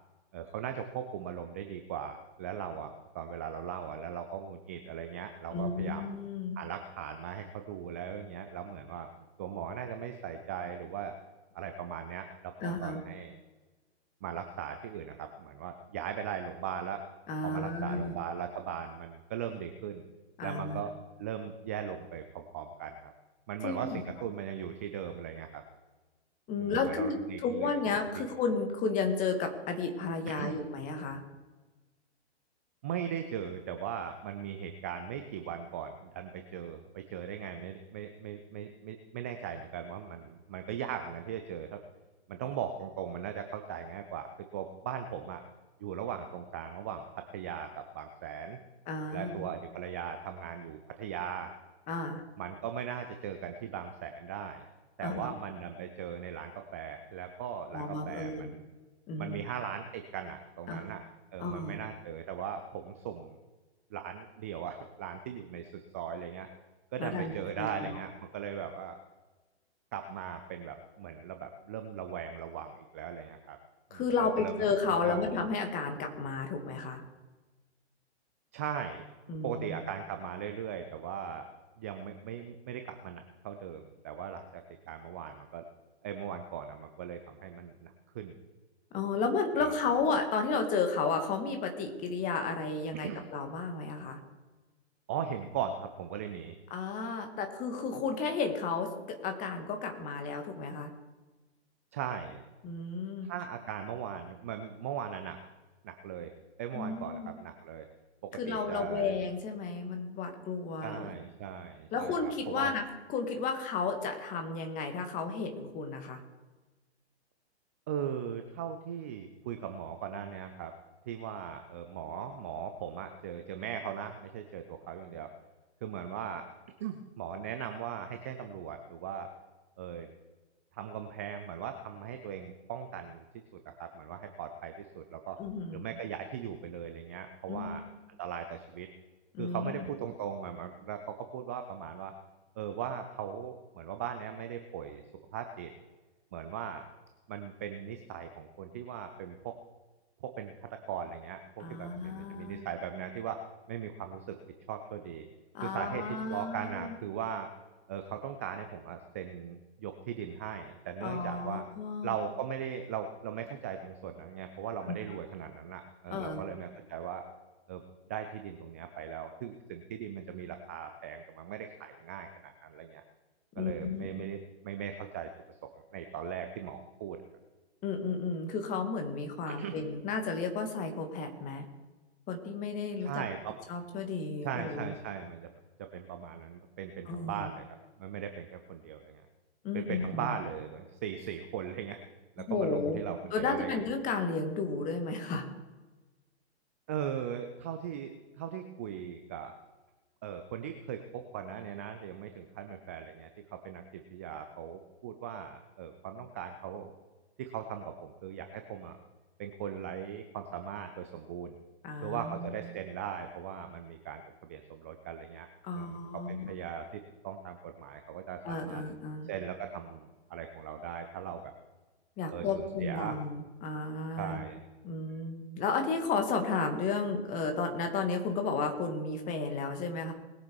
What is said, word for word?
เออเขาน่าจะควบคุมอารมณ์ได้ดีกว่าแล้วเราอะตอนเวลาเราเล่าอะแล้วเราก็หงุดหงิดอะไรเงี้ยเราอืก็พยายามหามหลักฐานมาให้เขาดูแล้วอย่างเงี้ยแล้วเหมือนว่าตัวหมอน่าจะไม่ใส่ใจหรือว่าอะไรประมาณเนี้ยแล้วเขาก็อะฮะให้มารักษาที่อื่นน่ะครับเหมือนว่าย้ายไปได้โรงพยาบาลแล้วอพอมารักษาโรงพยาาบาลรัฐบาลมันก็เริ่มดีขึ้นแล้วมันก็อาเริ่มแย่ลงไปพร้อมๆกันครับมันเหจริงมือนว่าสิ่งกระตุ้นมันยังอยู่ที่เดิมอะไรเงี้ยครับอืมอืมแล้วคือแล้วดีทุกวันเนี้ยดีขึ้น คือคุณคุณยังเจอกับอดีตภรรยาอยู่ไหมอะคะไม่ได้เจอแต่ว่ามันมีเหตุการณ์ไม่กี่วันก่อนดันไปเจอไปเจอได้ไงไม่ไม่ไม่ไม่ไม่ไม่แน่ใจเหมือนกันว่ามันมันก็ยากเหมือนกันที่จะเจอถ้ามันต้องบอกตรงๆมันน่าจะเข้าใจง่ายกว่าคือตัวบ้านผมอะอยู่ระหว่างตรงกลางระหว่างพัทยากับบางแสนอาและตัวอดีตภรรยาทำงานอยู่พัทยาอามันก็ไม่น่าจะเจอกันที่บางแสนได้แต่ว่าอะฮะมันดันไปเจอในร้านกาแฟแล้วก็อ๋อร้านกาแฟบังเอิญมันอืมันมีห้ามร้านติดกันอะตรงอะนั้นน่ะ เอออ้อมันไม่น่าเจอแต่ว่าผมสุ่มร้านเดียวอะร้านที่อยู่ในสุดซอยอะไรเงี้ยก็ดันไปก็ดันไปเจอได้อะไรเจอเนาะเงี้ยมันก็เลยแบบว่ากลับมาเป็นแบบเหมือนเราแบบเริ่มระแวงระวังอีกแล้วอะไรเงี้ยครับอืมคือเราไปเราก็เริ่มเจอเขาแล้วมันทำให้อาการกลับมาถูกไหมคะใช่อืปกติอาการมกลับมาเรื่อยๆแต่ว่ายังไม่ไม่ไม่ได้กลับมาหนักเท่าเดิมแต่ว่าหลังจากเหตุการณ์เมื่อวานมันก็เอ๊ยเมื่อวานก่อนอะมันก็เลยทำให้มันหนักขึ้นอ๋อแล้วมันแล้วเขาอะตอนที่เราเจอเขาอะเขามีปฏิกิริยาอะไรยังไงกับเราบ้างไหมอะคะอ๋อเห็นก่อนครับผมก็เลยหนีอาแต่คือคือคุณแค่เห็นเขากอาการก็กลับมาแล้วถูกไหมคะใช่ อืมถ้าอาการเมื่อวานมันเมื่อวานน่ะหนักหนักเลยเอ๊ยอืเมื่อวานก่อนอะครับหนักมเลยปกคือติจะเราระแวงใช่ไหมมันหวาดกลัวใช่เลยใช่แล้วคุณใช่ครับเพราะว่าคิดว่าน่ะคุณคิดว่าเขาจะทำยังไงถ้าเขาเห็นคุณน่ะค่ะเอ่อเท่าที่คุยกับหมอก่อนหน้าเนี้ยครับที่ว่าเอ่อหมอหมอผมอะเจอเจอแม่เขานะไม่ใช่เจอตัวเขาอย่างเดียวคือเหมือนว่าหมอแนะนำว่าให้แจ้งตำรวจหรือว่าเอ่อทำกำแพงเหมือนว่าทำให้ตัวเองป้องกันที่สุดอะครับเหมือนว่าให้ปลอดภัยที่สุดแล้วก็อือฮึหรือไม่ก็ย้ายที่อยู่ไปเลยอะไรเงี้ยเพราะว่าอืมอันตรายต่อชีวิตอืคือเขาไม่ได้พูดตมรงๆอะเหมือนแล้วเขาก็พูดว่าประมาณว่า เออว่าเขาเหมือนว่าบ้านเนี้ยไม่ได้ป่วยสุขภาพจิตเหมือนว่ามันเป็นนิสัยของคนที่ว่าเป็นพวกพวกเป็นฆาตกรอะไรเงี้ยพวกที่แบบมันมันจะมีนิสัยแบบนั้นที่ว่าไม่มีความรู้สึกผิดชอบชั่วดีคือสาเหตุที่ทะเลาะกันน่ะคือว่าเอ่อเขาต้องการให้ผมอะเซ็นยกที่ดินให้แต่อ๋เนื่องจากว่าอเราก็ไม่ได้เราเราไม่เข้าใจตรงส่วนนั้นไงเพราะว่าเราไม่ได้รวยขนาดนั้นน่ะเอเออเราก็เลยอไม่เข้าใจว่า เออได้ที่ดินตรงเนี้ยไปแล้วคือถึงที่ดินมันจะมีราคาแพงแต่มันไม่ได้ขายง่ายขนาดนั้นอะไรเงี้ยก็อืเลยไม่ไม่ได้มไม่ไม่เข้าใจจุดประสงค์ในตอนแรกที่หมอพูดอะครับอืมๆๆคือเขาเหมือนมีความเป็นน่าจะเรียกว่า ไซโคแพธ ไหมคนที่ไม่ได้รู้ใช่จักครับผิดชอบชั่วดีใชเออ่ๆๆมันจะจะเป็นประมาณนั้นเป็นเป็นทั้งบ้านเลยครับมันไม่ได้เป็นแค่คนเดียวอะไรเงี้ยอืเป็นเป็นทั้งบ้านเลยมๆๆ สี่สี่คนอะไรเงี้ยแล้วก็โอ้โฮมาลงที่เราคนเออน่าจะเป็นเดียวอะไรเงี้ย เรื่องการเลี้ยงดูด้วยไหมคะเออเท่าที่เท่าที่คุยกับเอ่อคนที่เคยคบก่อนหน้าเนี้ยนะแต่ยังไม่ถึงขั้นเป็นแฟนอะไรเงี้ยที่เขาเป็นนักจิตวิทยาเขาพูดว่าเอ่อความต้องการเขาที่เขาทำกับผมคืออยากให้ผมอะเป็นคนไร้ความสามารถโดยสมบูรณ์อาเพื่อว่าเขาจะได้เซ็นได้เพราะว่ามันมีการจดทะเบียนสมรสกันอะไรเงี้ยอ๋อเออเขาเป็นพยานที่ถูกต้องตามกฎหมายเขาก็จะเอสามารถอๆๆเซ็นแล้วก็ทำอะไรของเราได้ถ้าเราแบบเอ่ออยากควบสูญเสียคุมเราอาใช่อืมแล้วอันที่ขอสอบถามเรื่องเอ่อตอนณตอนนี้คุณก็บอกว่าคุณมีแฟนแล้วใช่ไหมคะ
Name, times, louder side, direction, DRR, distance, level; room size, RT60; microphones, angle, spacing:
voice 1, 0.3-6.1 6.6-9.1 9.4-11.2 11.5-13.4 14.2-17.0 17.4-20.0 20.4-20.9 21.2-23.1 23.5-25.6 26.6-27.7 28.1-28.3 30.4-30.6 32.8-41.8 42.3-45.4 45.8-48.6 49.1-51.5 52.4-54.6 55.0-58.6 59.2-61.0 61.3-63.4 63.9-66.5 66.9-69.0 69.9-73.6 73.9-74.6 74.9-75.3 78.5-79.0 79.4-81.5 81.8-85.6 86.0-88.3 89.6-89.8 92.9-93.2 95.1-96.6 101.9-102.4 103.2-105.4 105.8-106.3 106.6-107.9 108.2-109.1 110.8-112.7 117.9-120.7 121.1-125.3 125.8-126.5 126.8-129.3 129.8-130.1 130.7-133.2 133.5-135.4 135.7-137.8 138.2-138.9 139.4-142.1 142.6-145.0 145.3-145.7 146.3-146.8 147.3-149.6 150.2-153.4 153.7-154.4 154.7-155.3 155.6-157.5 157.9-161.6 162.0-167.3 167.7-167.8 168.1-173.0 173.6-174.4 174.6-177.2 179.5-179.8 183.0-183.6 184.4-185.5 185.8-187.7 188.0-189.2 189.7-192.0 192.4-193.8 196.9-199.5 200.2-206.9 207.4-209.0 209.4-211.6 212.0-215.5 215.7-218.8 219.2-221.5 222.3-223.2 224.2-224.6, right 8 dB, 15° right, 6 dB, 0.3 m, -39 dB
voice 2, 5.5-6.6 12.6-13.0 17.3-18.1 20.4-20.8 23.6-24.0 26.5-27.2 27.4-31.2 48.9-49.5 51.9-52.2 55.0-55.3 57.7-58.5 59.1-59.4 60.7-60.8 61.4-61.8 67.0-68.0 73.9-77.0 79.3-79.8 88.9-94.2 96.7-100.9 102.6-103.3 106.7-107.3 108.4-111.1 111.9-112.8 113.1-116.2 135.4-135.9 137.5-137.8 139.3-139.8 151.6-152.6 155.5-156.9 161.0-162.2 164.9-165.0 166.1-166.4 173.6-174.1 177.8-181.6 182.3-183.2 183.7-184.9 187.1-187.5 189.6-190.4 192.4-193.0 193.3-195.4 211.8-212.6 215.6-216.5 218.4-219.3 222.2-224.4 224.8-230.1, left 4 dB, 25° left, 5 dB, 1.9 m, -33 dB
20.0 x 7.2 x 4.6 m, 1.2 s
figure-of-eight pair, 120°, 34 cm